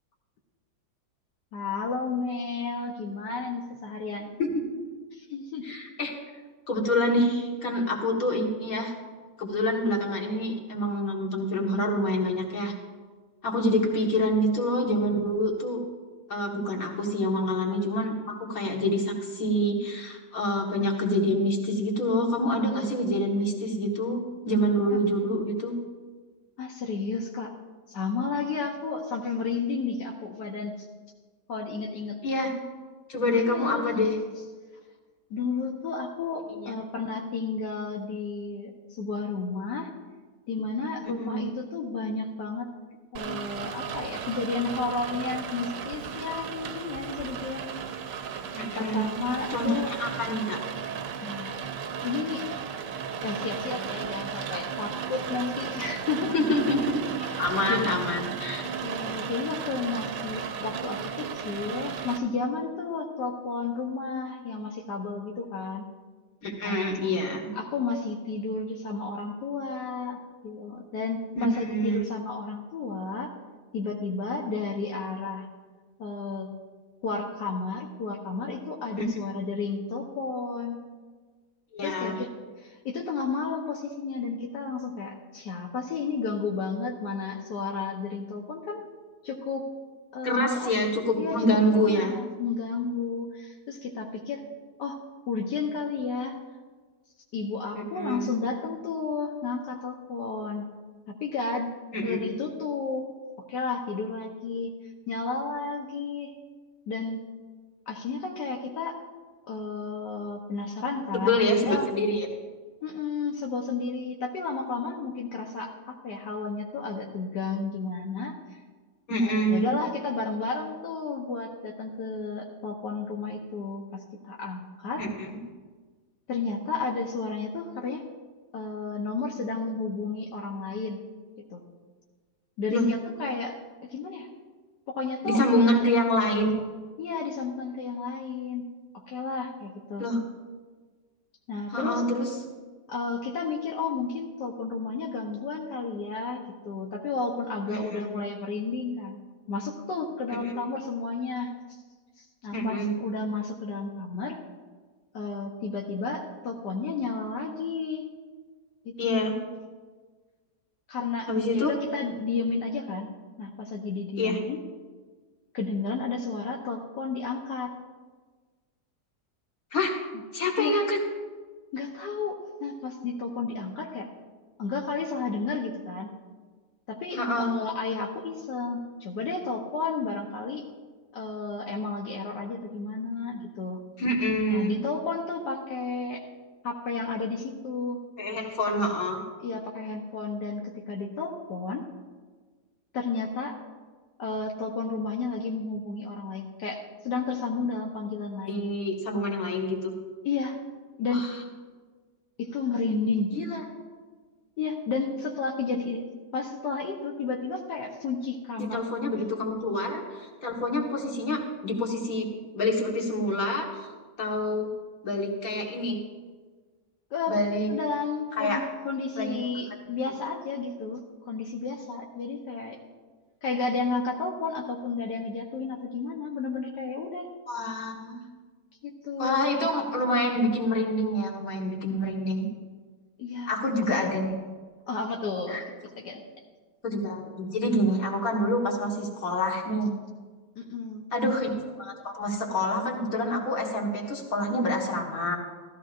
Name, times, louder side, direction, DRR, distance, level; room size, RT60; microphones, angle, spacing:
voice 1, 1.5-4.3 5.1-5.7 24.9-25.0 26.6-27.5 27.9-30.9 31.5-32.2 33.3-34.0 35.3-39.9 40.5-42.7 43.1-47.7 48.7-49.9 51.2-51.6 52.0-52.5 53.2-56.3 57.2-57.4 57.7-58.0 58.8-65.9 66.6-67.1 67.5-73.3 73.7-75.5 76.0-76.5 77.0-80.8 81.8-82.3 82.6-88.9 89.2-89.6 90.1-90.7 91.1-91.3 91.8-94.4 94.8-95.0 95.3-96.4 97.3-100.6 101.1-101.7 102.0-103.1 103.5-104.7 105.1-106.3 106.9-107.2 107.9-109.0 109.5-111.9 112.8-118.3 119.2-125.0 126.3-128.0 128.5-131.0 131.5-131.6 132.6-133.6 133.8-134.3 134.9-135.7 137.0-138.6 139.1-140.0 141.5-142.0 142.9-149.2 149.5-151.8 152.2-154.4 155.1-158.0 158.8-159.1 160.9-163.1 163.4-164.6 165.5-167.7 170.1-170.2 170.6-170.8 171.7-172.3 172.6-174.1 174.6-176.1 176.9-180.7 181.1-183.8 184.5-186.2 186.6-188.0 188.7-188.8 189.4-191.8 192.9-193.5 194.2-198.7 200.2-200.6 201.0-201.3 202.4-203.4 204.6-206.1 206.3-208.8 217.1-217.3 217.7-222.8 223.4-227.3 228.8-229.3 233.2-234.2 234.9-235.6 235.9-236.2 240.6-241.0, left 4 dB, 85° left, 0 dB, 1.5 m, -32 dB
voice 2, 5.6-6.2 6.7-8.9 9.4-12.7 13.4-15.8 16.3-25.7 32.2-32.5 33.1-34.2 36.5-36.8 41.0-41.4 48.5-49.1 49.5-50.6 56.2-58.6 66.4-67.5 71.4-72.0 79.0-79.1 81.7-82.2 90.2-92.1 97.8-98.3 101.9-102.2 111.1-112.3 119.1-119.7 125.0-125.3 132.7-132.8 135.2-136.6 140.0-140.2 141.7-142.3 147.7-148.2 150.3-150.5 152.5-152.9 159.0-159.3 161.3-161.7 164.2-164.4 169.7-170.0 170.3-171.0 177.1-177.5 184.0-184.8 188.2-189.2 198.5-199.9 201.1-201.3 203.3-203.6 208.6-212.3 212.5-213.7 214.2-214.7 215.0-216.0 217.3-217.7 218.4-218.6 219.2-219.4 219.7-219.8 227.5-228.2 229.2-232.5 233.5-234.3 235.5-235.6 236.1-236.2 236.8-239.9 241.1-245.4, left 1 dB, 55° left, 0 dB, 2.0 m, -27 dB
Rain, 43.2-62.2, right 7 dB, 90° right, 1.3 m, -35 dB
15.5 x 14.0 x 2.5 m, 1.4 s
omnidirectional pair, 1.8 m